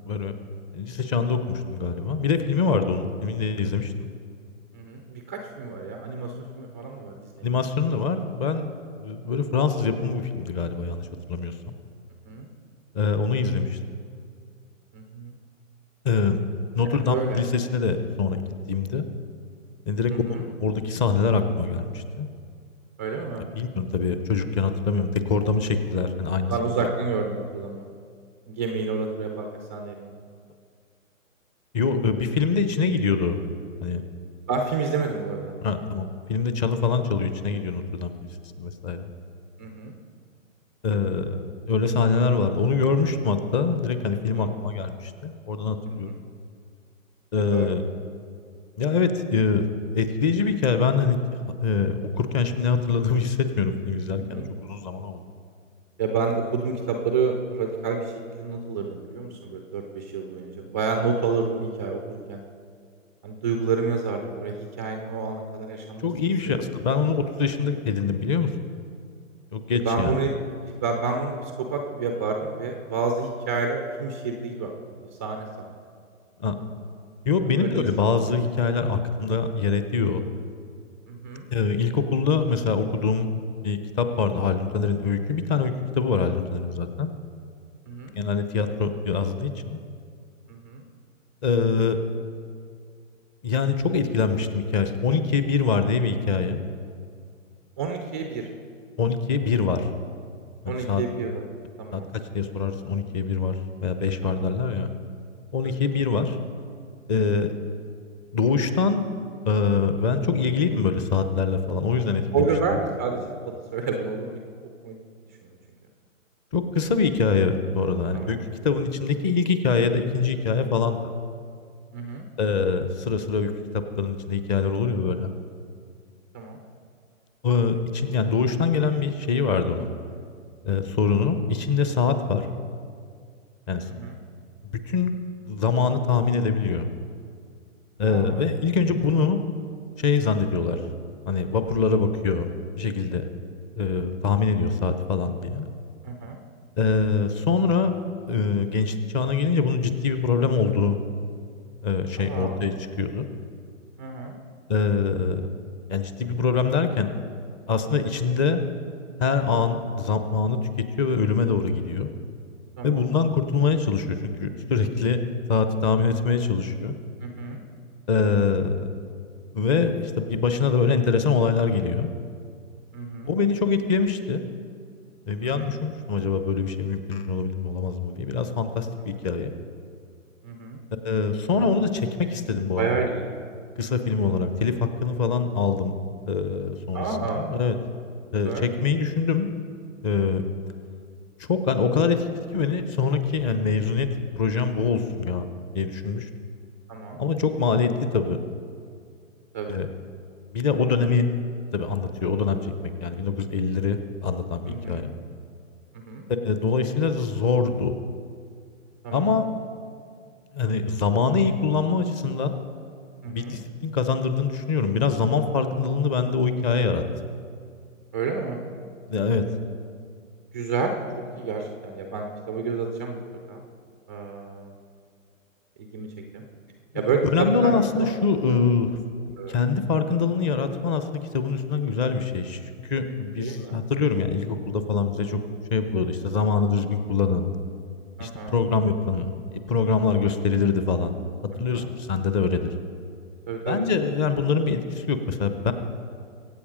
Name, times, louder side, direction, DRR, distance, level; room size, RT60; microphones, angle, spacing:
voice 1, 0.7-4.1 7.4-8.7 9.0-11.5 12.9-13.8 16.0-16.4 16.7-19.1 19.9-22.3 23.6-26.5 31.7-33.4 33.8-34.0 35.6-38.1 38.6-39.1 40.8-46.1 47.3-47.8 48.8-49.7 49.9-51.2 51.6-55.2 66.0-68.5 69.5-70.1 76.4-76.5 77.2-80.2 81.5-83.3 83.6-87.1 88.2-89.8 91.4-92.0 93.4-96.6 99.0-99.9 100.6-101.0 101.9-103.5 103.8-104.9 105.5-106.4 107.1-107.5 108.3-109.1 109.4-112.5 116.5-121.1 122.4-125.3 127.4-129.9 130.6-132.5 133.7-133.8 134.9-135.1 135.5-136.9 138.0-139.4 140.0-140.8 141.3-142.5 142.8-143.2 143.8-145.7 146.8-147.9 148.3-151.0 151.8-153.3 154.7-155.5 155.9-157.1 157.7-158.6 159.2-160.6 161.0-162.1 162.8-165.2 165.5-166.9 168.1-168.9 169.5-172.1 173.3-174.4 175.3-179.5 181.0-183.0 183.8-185.9 186.3-187.8 188.3-189.5 190.0-190.4 191.5-192.3 192.5-194.1 194.3-196.3 197.2-198.4 199.7-199.9 200.5-201.3 201.7-202.7 203.0-205.1 206.4-207.9 209.1-209.4 210.5-212.5 213.3-217.0 219.1-219.4 226.9-227.0 227.3-228.9 229.5-231.1 231.3-235.4 235.7-237.5 238.2-241.1 241.6-242.7 243.7-245.7, left 5 dB, 20° left, 9 dB, 0.8 m, -24 dB
voice 2, 4.7-7.6 12.2-12.5 14.9-15.3 16.8-17.4 20.1-20.4 23.0-23.5 26.5-27.8 28.5-30.2 34.5-35.5 39.6-39.9 44.4-44.5 45.9-46.1 47.5-47.7 54.2-54.5 56.0-62.4 63.2-66.1 66.4-66.5 69.7-70.4 70.6-75.7 77.6-77.9 78.1-78.2 81.1-81.5 87.9-88.1 90.5-90.8 97.8-98.5 100.6-101.4 101.8-102.1 104.2-104.5 105.6-105.9 112.3-113.2 113.5-114.4 114.8-115.0 115.4-115.6 118.1-118.4 121.9-122.3 126.3-126.6 133.8-134.2 138.0-138.4 146.0-146.4 152.2-152.6 154.0-154.4 162.8-163.1 167.2-167.6 172.9-173.3 175.4-175.7 180.4-180.8 182.8-183.3 186.9-187.5 188.4-188.6 196.9-197.2 199.5-199.8 204.7-205.0 205.9-206.3 209.0-209.4 213.2-213.6 218.1-218.6 220.5-223.2 223.5-223.6 224.1-224.7 225.8-226.4 226.9-228.2 228.5-228.6 229.4-229.6 233.4-233.8 238.2-238.6 241.7-241.9 243.5-243.9, right 4 dB, 10° right, 4 dB, 0.4 m, -29 dB
23.5 x 8.5 x 5.1 m, 2.2 s
hypercardioid pair, 135°, 40 cm